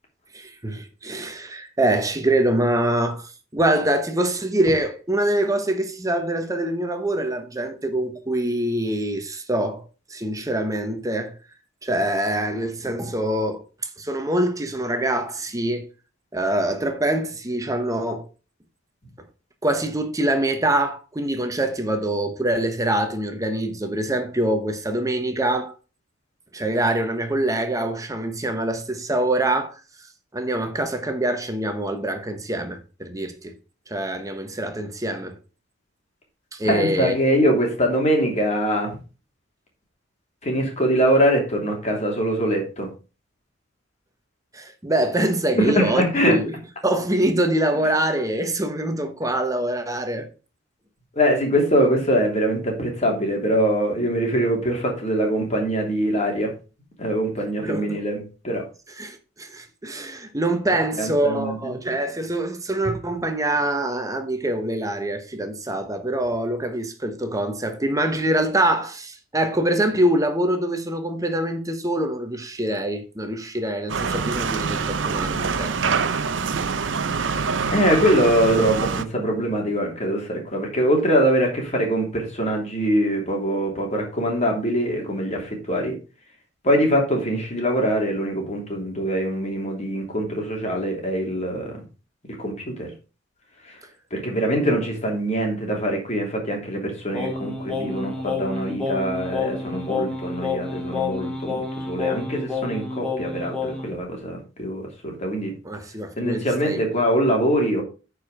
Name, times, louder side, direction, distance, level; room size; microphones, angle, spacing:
voice 1, 0.3-11.4 11.8-13.6 14.0-15.9 16.3-18.3 19.6-25.7 26.5-29.8 30.3-33.5 33.9-35.3 36.5-37.1 44.5-46.5 46.8-50.3 57.6-58.0 59.0-76.0 105.6-106.8, right 1 dB, 20° right, 1.0 m, -24 dB
voice 2, 36.6-38.9 40.4-42.9 45.5-46.4 51.1-56.5 57.0-58.6 61.0-61.8 77.7-86.0 86.6-91.8 92.3-92.9 93.6-93.8 94.1-105.5 106.2-107.8, equal, 35° left, 3.0 m, -23 dB
sound 1, 73.9-79.0, right 5 dB, 70° right, 0.7 m, -25 dB
Singing, 97.1-104.0, left 3 dB, 5° left, 2.2 m, -29 dB
9.3 x 4.9 x 4.9 m
head